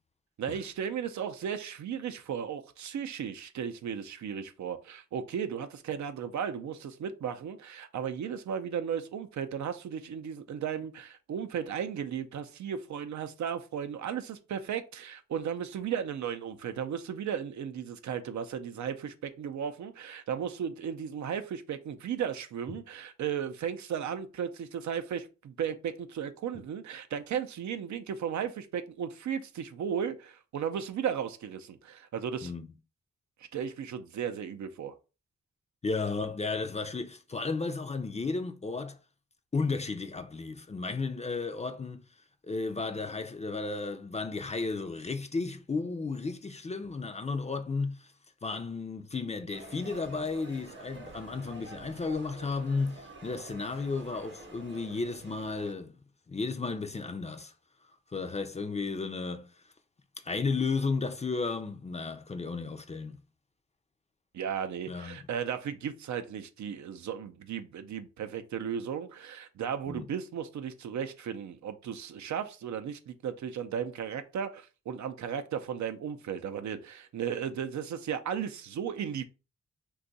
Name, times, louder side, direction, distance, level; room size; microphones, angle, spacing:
voice 1, 0.4-32.5 33.5-34.9 64.3-79.2, right 8 dB, 75° right, 0.5 m, -35 dB
voice 2, 35.8-39.0 39.5-42.0 42.5-48.1 48.4-56.0 56.3-57.5 58.1-59.5 60.2-63.2 64.9-65.2 69.9-70.0, left 4 dB, 25° left, 0.4 m, -33 dB
sound 1, 49.5-55.7, right 3 dB, 40° right, 0.8 m, -48 dB
2.6 x 2.3 x 3.8 m
cardioid pair, 70°, 29 cm